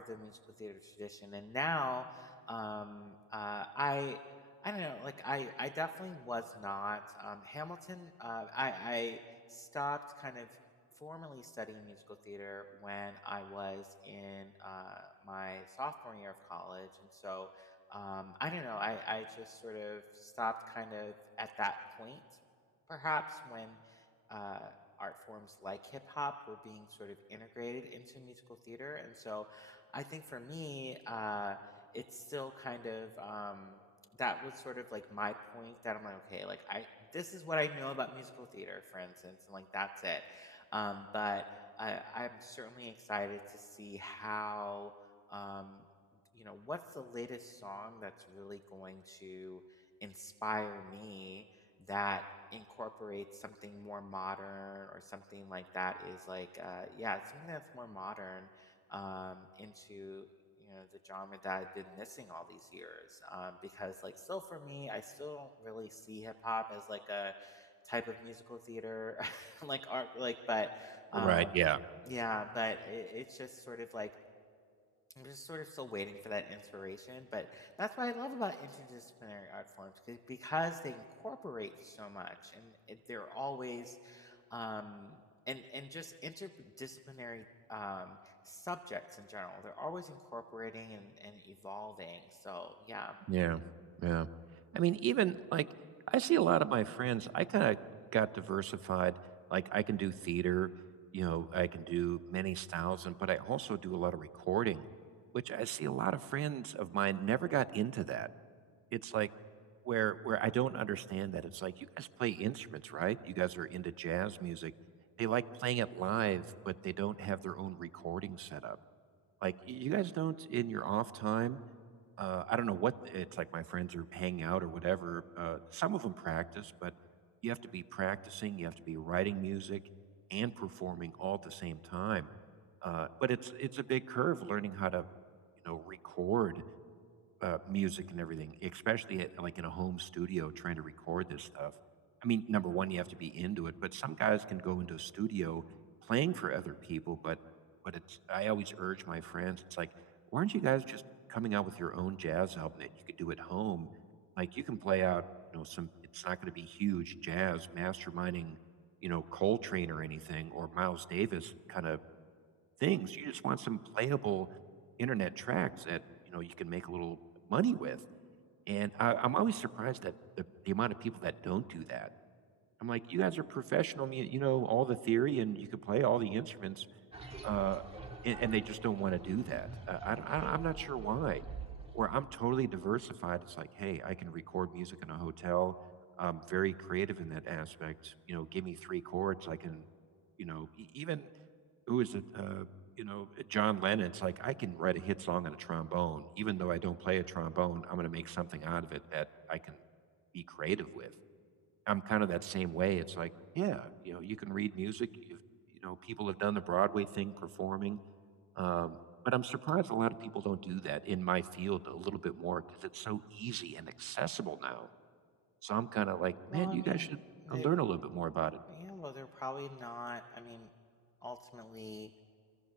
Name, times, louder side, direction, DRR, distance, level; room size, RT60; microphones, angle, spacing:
voice 1, 0.0-4.2 4.6-9.2 9.5-10.5 11.0-22.2 22.9-24.7 25.0-28.3 28.6-33.8 34.2-36.9 37.1-44.9 45.3-45.8 46.3-51.4 51.9-52.2 52.5-60.3 60.6-71.5 72.1-74.1 75.2-85.2 85.5-93.2 216.5-217.1 217.5-217.7 218.7-220.7 221.2-222.1, left 1 dB, 10° left, 6 dB, 0.6 m, -42 dB
voice 2, 71.1-71.8 93.3-93.6 94.0-94.3 94.7-95.7 96.1-97.8 98.1-99.2 99.5-100.7 101.1-104.9 105.3-108.3 108.9-109.3 109.8-114.7 115.2-118.8 119.4-121.6 122.2-126.9 127.4-129.8 130.3-132.3 132.8-135.0 135.6-136.6 137.4-141.7 142.2-145.6 146.1-147.4 147.8-149.9 150.3-151.0 151.3-152.9 153.2-153.9 154.4-155.2 155.5-155.9 156.1-158.6 159.0-162.0 162.8-164.5 165.0-166.0 166.3-167.2 167.5-168.0 168.7-172.1 172.8-176.9 177.4-177.8 178.2-181.4 181.9-185.7 186.2-189.8 190.4-191.3 191.9-192.7 193.0-199.8 200.3-201.1 201.9-203.3 203.5-205.4 205.8-208.0 208.6-209.0 209.2-214.9 215.6-217.2 217.5-218.6, right 12 dB, 35° right, 17 dB, 0.6 m, -35 dB
sound 1, 177.1-182.2, right 3 dB, 15° right, 1.5 m, -46 dB
29.5 x 25.0 x 6.2 m, 2.3 s
cardioid pair, 175°, 38 cm